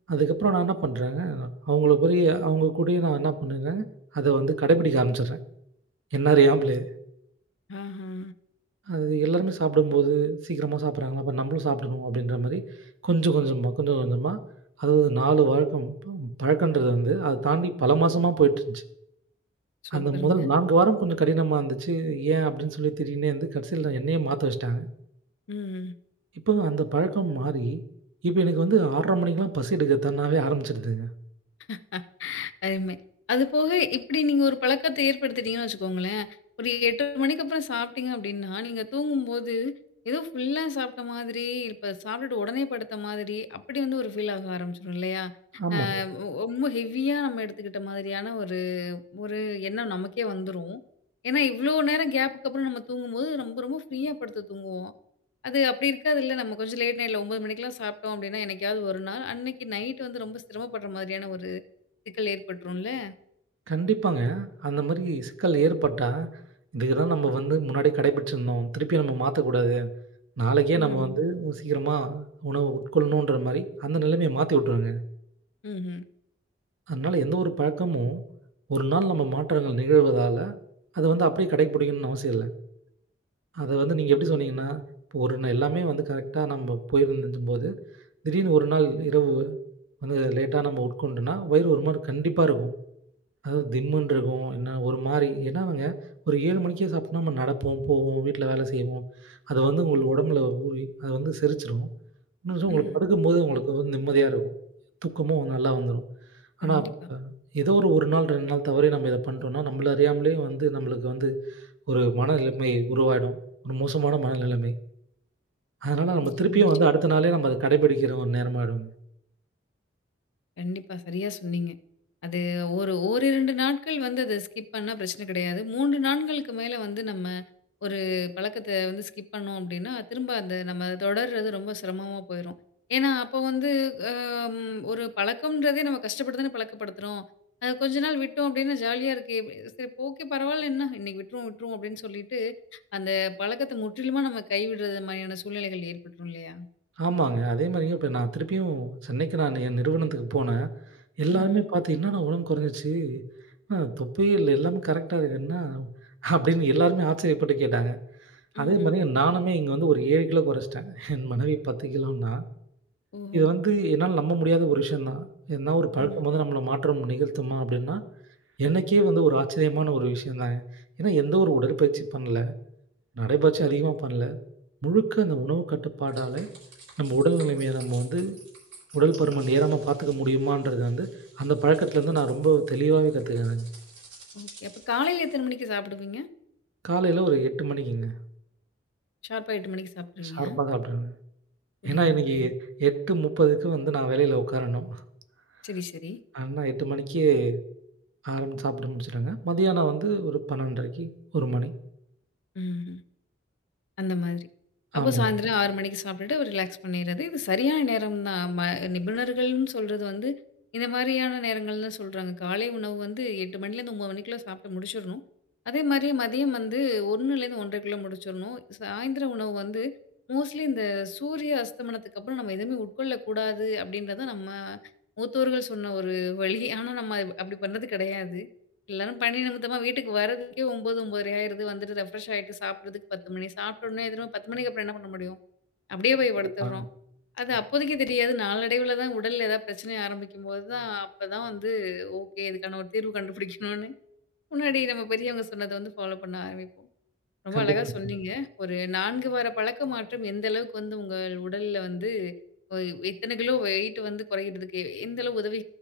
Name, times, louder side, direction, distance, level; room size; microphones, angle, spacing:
voice 1, 0.1-3.9 4.1-5.4 6.1-6.9 8.9-12.6 13.0-14.4 14.8-18.8 19.9-24.9 26.5-27.8 28.2-31.1 45.6-46.0 63.7-66.3 66.7-69.9 70.4-75.0 76.9-78.2 78.7-80.6 81.0-82.5 83.6-84.8 85.1-87.7 88.2-89.6 90.0-92.8 93.4-96.0 96.3-99.0 99.5-101.9 102.4-104.5 105.0-106.0 106.6-111.4 111.9-113.4 113.6-114.8 115.8-118.9 147.0-150.7 151.2-153.2 153.7-155.9 156.2-158.0 158.6-162.5 163.3-168.0 168.6-170.6 171.0-172.5 173.2-174.4 174.8-176.5 177.0-178.4 178.9-181.1 181.4-183.7 186.8-188.1 190.2-191.2 191.8-195.0 196.3-197.6 198.2-201.7 204.9-205.2 236.6-236.8 247.5-247.8, right 4 dB, 90° right, 0.8 m, -24 dB
voice 2, 7.7-8.3 19.9-20.5 25.5-26.0 31.7-33.0 33.3-36.3 36.6-39.7 40.1-45.3 45.7-50.8 51.2-54.9 55.4-61.6 62.2-63.1 70.8-71.2 75.6-76.1 102.7-103.0 106.6-106.9 116.2-116.7 120.6-121.7 122.2-127.4 127.8-132.5 132.9-137.2 137.6-146.7 151.3-151.7 158.5-158.9 163.1-163.5 166.0-166.2 184.3-186.3 189.3-190.6 191.8-192.5 195.6-196.2 202.6-203.0 204.0-204.5 204.9-210.3 210.7-215.2 215.7-219.9 220.3-224.8 225.2-228.5 228.9-235.4 235.9-236.9 237.4-243.9 244.5-246.9 247.4-252.3 252.7-255.6, left 5 dB, 75° left, 0.5 m, -29 dB
sound 1, 176.1-185.3, right 4 dB, 75° right, 3.7 m, -50 dB
14.0 x 6.0 x 3.4 m
head